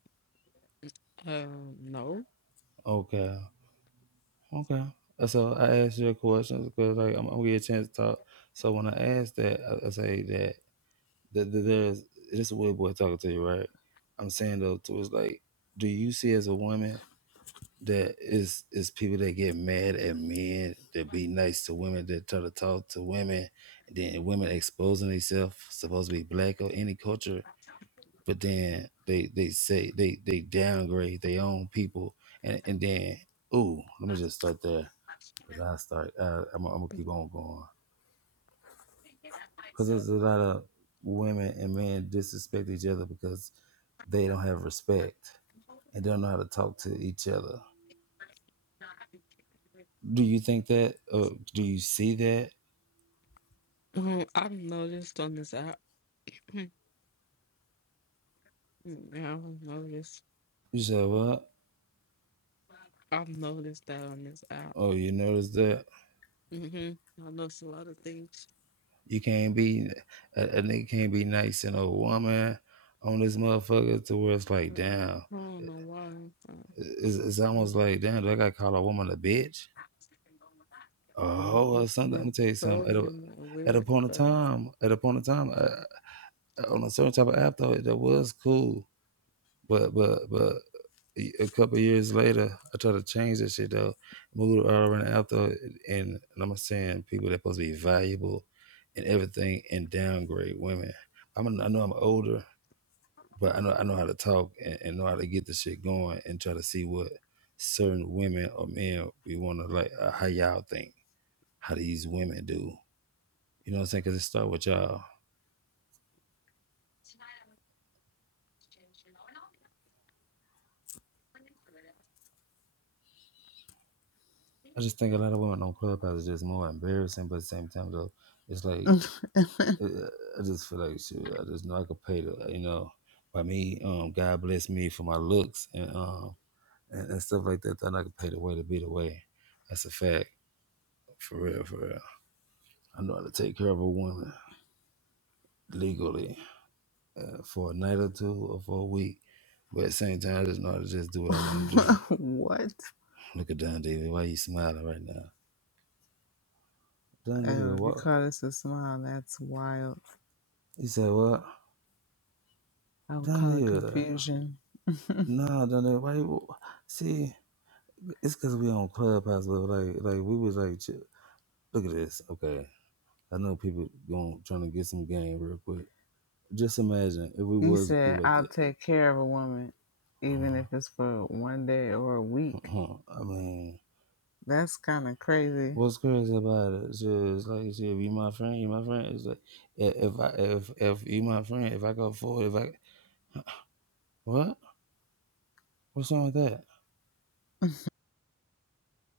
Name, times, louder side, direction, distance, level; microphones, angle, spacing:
voice 1, 1.2-2.3 21.1-21.2 27.4-27.8 34.1-34.2 35.1-35.2 35.5-35.6 36.9-37.0 39.0-40.0 44.3-44.4 45.7-45.8 48.2-48.3 48.8-49.1 49.7-49.8 53.9-55.8 56.3-56.7 58.8-60.2 62.7-64.7 66.5-68.5 74.7-74.8 75.3-76.6 77.5-77.7 79.8-79.9 80.3-80.9 81.4-82.3 82.6-84.4 117.1-117.6 119.1-119.5 121.3-121.9 124.6-124.9, left 2 dB, 50° left, 5.3 m, -39 dB
voice 2, 2.8-3.5 4.5-4.9 5.2-8.2 8.6-10.6 11.3-13.7 14.2-15.4 15.8-17.0 17.8-27.4 28.3-32.1 32.4-33.2 33.5-34.9 35.5-37.7 39.8-40.6 41.0-43.4 44.1-45.1 45.9-47.7 50.0-52.5 60.7-61.5 64.7-65.8 69.1-72.6 73.0-75.3 75.6-75.7 76.8-79.7 81.1-83.1 83.7-86.3 86.6-88.8 89.7-90.8 91.2-98.4 99.0-101.0 101.4-102.5 103.4-107.2 107.6-110.9 111.6-112.8 113.7-115.1 124.8-128.1 128.5-128.9 129.8-132.9 133.3-136.3 136.9-139.2 139.7-140.3 141.2-142.2 142.9-144.5 145.7-146.5 147.2-149.1 149.7-151.8 153.2-155.3 157.3-158.1 160.8-161.6 163.2-164.1 165.3-167.3 168.0-171.0 171.7-172.7 173.3-175.9 176.5-178.5 180.3-180.6 182.6-183.8 185.7-192.8 193.3-193.6 194.3-194.5 196.0-196.6, right 5 dB, 85° right, 0.6 m, -29 dB
voice 3, 128.9-129.8 151.3-152.7 157.4-160.0 163.1-164.6 164.9-165.3 177.6-179.7 180.2-182.5 184.5-185.8 197.6-197.9, left 3 dB, 75° left, 2.1 m, -28 dB
head